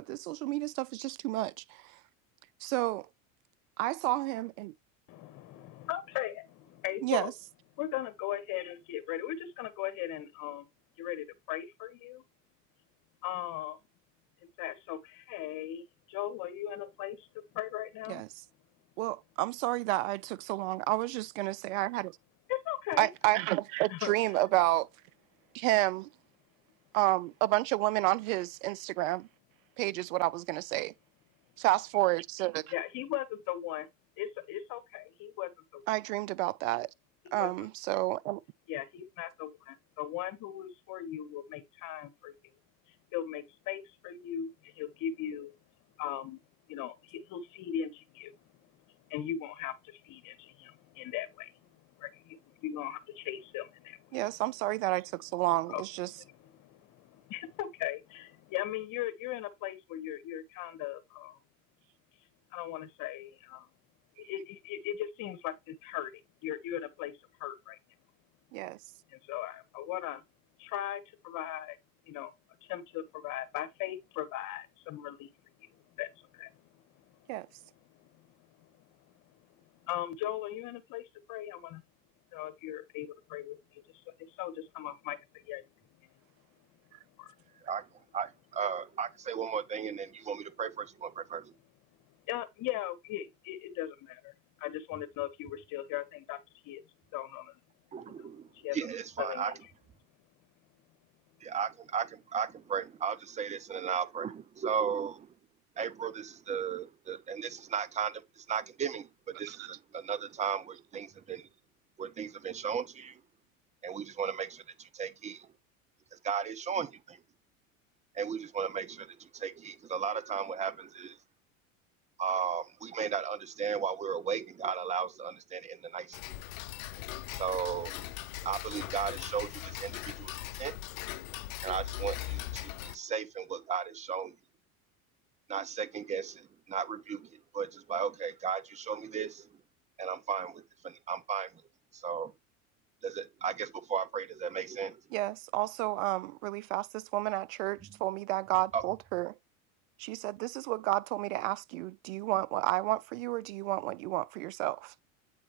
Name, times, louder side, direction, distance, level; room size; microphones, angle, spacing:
voice 1, 0.0-2.0 2.6-3.1 3.8-4.7 7.0-7.3 18.1-18.4 19.0-22.2 23.0-24.9 25.5-26.1 26.9-29.3 29.8-30.9 31.6-32.7 35.9-36.9 37.3-38.4 54.1-56.2 68.5-68.8 77.3-77.5 86.9-87.0 109.4-109.7 145.1-149.4 150.0-154.9, right 18 dB, 75° right, 0.5 m, -30 dB
voice 2, 5.1-7.3 7.8-10.6 11.0-12.2 13.2-13.8 14.6-15.8 16.1-17.3 17.5-18.2 22.5-23.1 23.9-24.1 32.7-33.9 34.2-35.8 37.2-37.5 38.7-42.3 43.1-45.5 46.0-46.4 46.7-48.3 49.1-51.5 52.0-54.2 55.7-55.8 56.5-61.4 62.5-63.7 64.3-66.1 66.4-67.1 67.4-67.8 69.1-70.2 70.6-71.8 72.1-72.3 72.6-75.3 75.6-75.7 76.0-76.5 77.1-77.2 78.0-78.3 78.6-78.7 79.8-81.8 82.3-83.8 84.3-85.2 85.4-85.6 87.2-87.3 92.3-94.3 94.6-96.8 97.1-97.6 98.1-98.3 98.6-98.8 99.2-99.6, left 12 dB, 50° left, 1.6 m, -38 dB
voice 3, 88.1-91.5 97.9-99.5 101.4-105.3 105.8-111.5 112.0-113.2 113.8-115.5 116.1-117.2 118.1-121.2 122.2-126.3 127.3-128.0 128.4-130.8 131.6-134.3 135.5-139.5 140.0-141.6 141.9-142.3 143.0-145.0 148.7-148.8, right 7 dB, 20° right, 0.6 m, -35 dB
Tick-tock, 126.1-133.0, left 14 dB, 80° left, 0.7 m, -40 dB
8.5 x 3.9 x 3.3 m
supercardioid pair, 105°, 40 cm